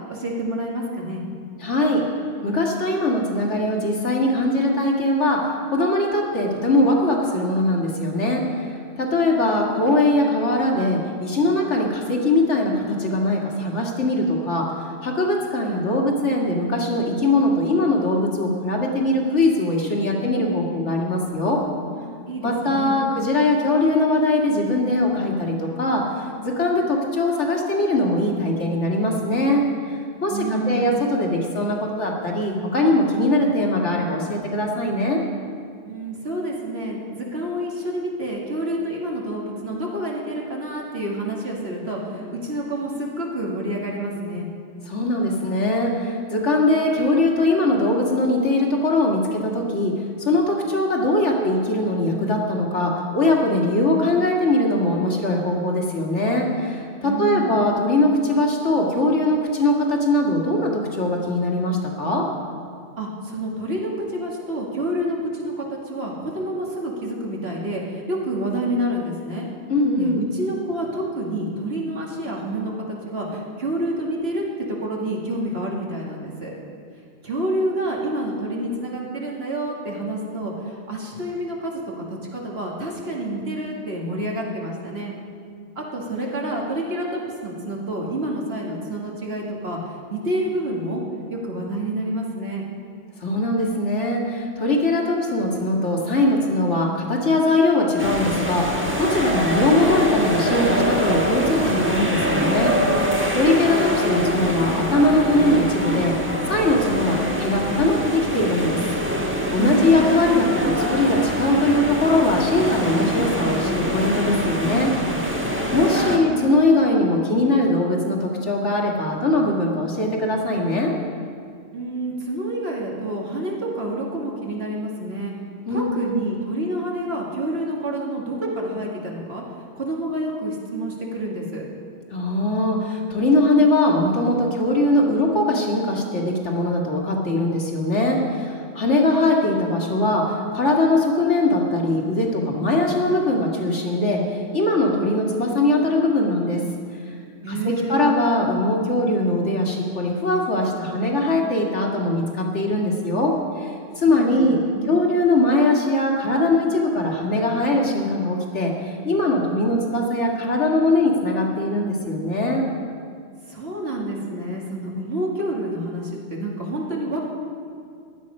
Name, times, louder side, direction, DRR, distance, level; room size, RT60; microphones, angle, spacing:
voice 1, 0.1-1.2 22.0-23.1 30.3-30.9 35.9-44.5 57.0-57.5 63.0-69.5 70.0-76.5 77.2-82.0 82.3-85.1 85.8-91.0 91.3-92.6 109.6-110.2 115.1-116.5 121.7-125.3 125.7-129.4 129.7-131.6 147.4-148.1 154.1-155.1 163.4-167.3, right 1 dB, 60° right, -2 dB, 2.4 m, -28 dB
voice 2, 1.6-2.1 2.4-8.7 9.0-21.6 22.4-29.6 30.2-35.2 44.9-49.9 50.2-62.3 69.7-70.3 93.2-106.1 106.5-108.8 109.1-109.2 109.5-115.3 115.7-120.9 125.7-126.3 132.1-146.6 147.5-154.6 154.9-162.6, left 2 dB, 75° left, -1 dB, 2.2 m, -21 dB
sound 1, 98.0-116.2, equal, 10° right, 1.3 m, -24 dB
15.5 x 11.0 x 5.4 m, 2.3 s
omnidirectional pair, 1.2 m